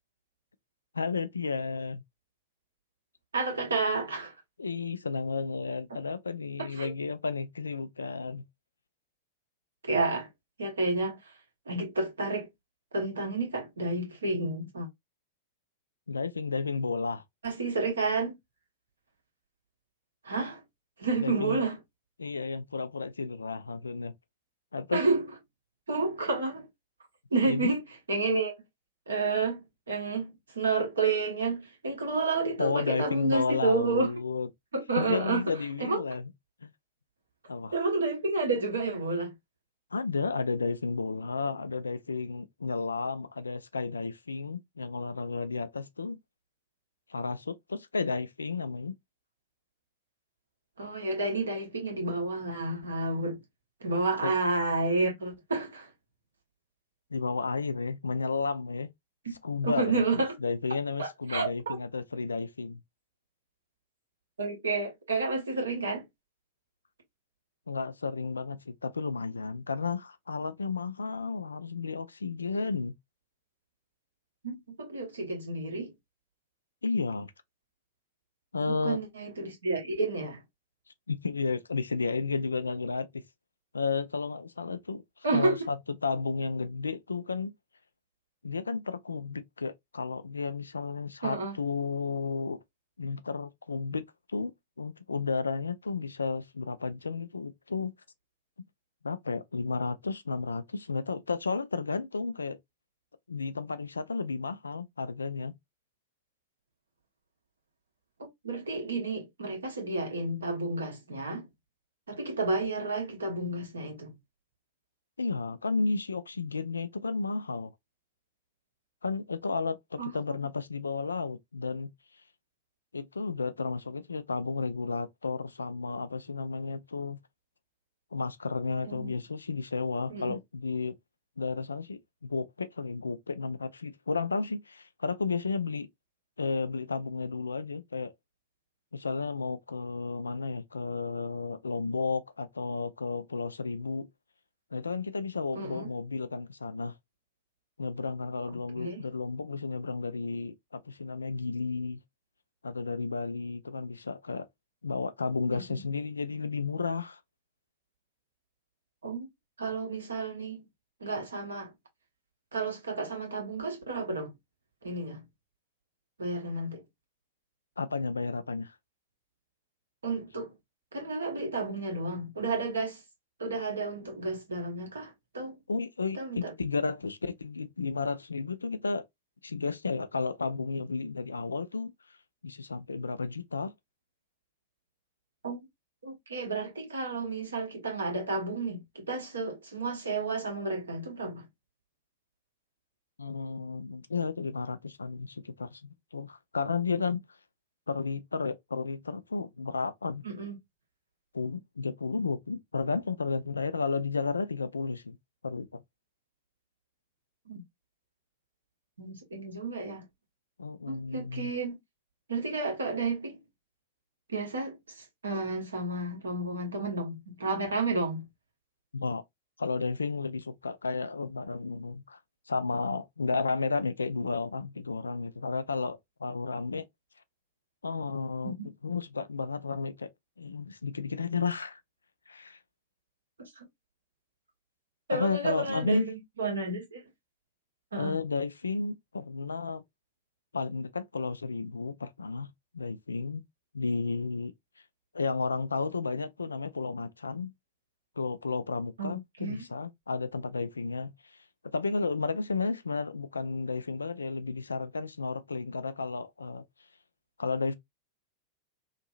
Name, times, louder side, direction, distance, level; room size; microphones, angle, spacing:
voice 1, 0.9-2.0 4.6-8.4 16.1-17.2 21.2-21.6 22.2-24.1 24.7-25.0 27.5-27.8 32.6-34.5 35.0-36.3 36.6-36.7 37.5-37.7 39.9-46.2 47.1-48.9 54.2-54.3 57.1-58.9 59.4-60.0 60.4-62.8 67.7-72.9 76.8-77.3 78.5-79.0 81.1-83.2 83.7-87.5 88.4-92.6 93.0-94.0 94.3-94.5 94.8-97.9 99.0-102.6 103.3-105.6 115.2-117.7 119.0-121.9 122.9-127.2 128.1-130.9 131.4-135.9 136.4-138.1 138.9-144.1 144.7-146.9 147.8-152.0 152.6-154.5 154.8-157.2 167.8-168.7 175.7-179.0 179.4-181.9 182.4-183.7 193.2-197.2 197.9-200.2 201.3-205.2 205.4-205.8 210.6-211.5 218.9-219.2 219.6-222.2 222.5-226.8 227.8-228.6 228.8-230.1 230.4-231.8 232.3-232.6 235.1-236.1 238.0-239.8 240.5-243.4 243.7-244.5 245.1-247.5 248.2-251.1 251.6-256.6 257.4-257.7, left 4 dB, 75° left, 0.3 m, -32 dB
voice 2, 3.3-4.3 5.9-6.0 6.6-6.9 9.8-10.3 10.6-11.3 11.7-12.5 12.9-14.9 17.4-18.3 20.2-20.6 21.0-21.8 24.9-25.3 25.9-26.7 27.3-27.8 28.1-28.5 29.1-34.1 34.7-36.0 37.7-39.3 50.8-53.4 53.8-55.9 59.2-59.3 59.6-60.3 61.0-61.8 64.4-66.1 74.4-75.9 78.6-80.4 85.2-85.6 91.2-91.6 108.2-111.5 112.1-114.1 120.0-120.4 128.8-129.1 130.1-130.4 145.5-145.9 148.7-149.0 155.5-155.8 159.0-159.3 159.6-160.6 161.0-161.7 162.5-164.3 164.8-165.2 166.2-166.8 170.0-170.5 170.9-173.0 173.4-175.6 176.2-176.5 185.4-185.6 186.0-191.5 200.2-200.6 207.5-207.6 209.0-210.0 210.9-211.8 212.3-213.4 214.3-218.2 228.4-228.7 233.4-233.7 235.1-237.0 237.9-238.2 249.0-249.6, right 3 dB, 75° right, 1.2 m, -31 dB
2.9 x 2.7 x 2.3 m
figure-of-eight pair, 90°, 0 cm